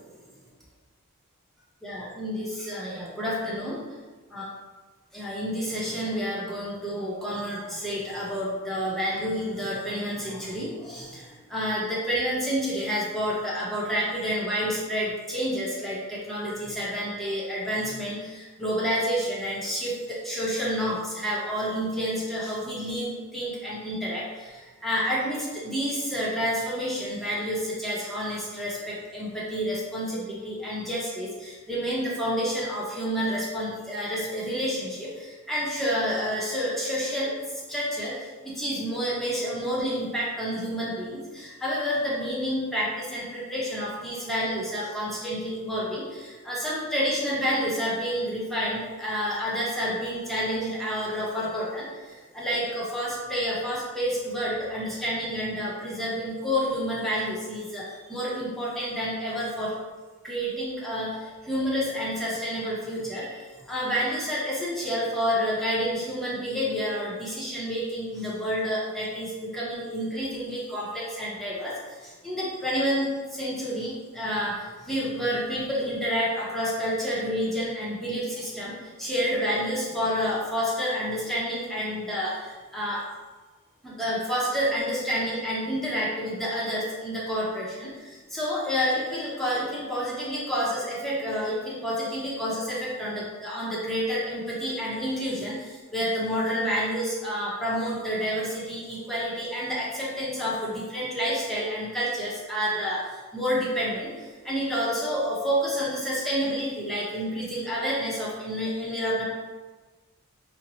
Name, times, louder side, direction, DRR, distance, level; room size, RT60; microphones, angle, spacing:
voice 1, 1.8-3.8 4.3-4.5 5.1-37.3 37.7-38.1 38.4-51.9 52.3-59.7 60.2-61.2 61.4-63.4 63.7-71.7 72.2-74.5 74.9-82.3 82.7-83.0 83.8-87.9 88.3-95.6 95.9-103.0 103.3-104.1 104.4-109.2, equal, ahead, -7 dB, 0.8 m, -29 dB
3.0 x 2.2 x 4.0 m, 1.3 s
head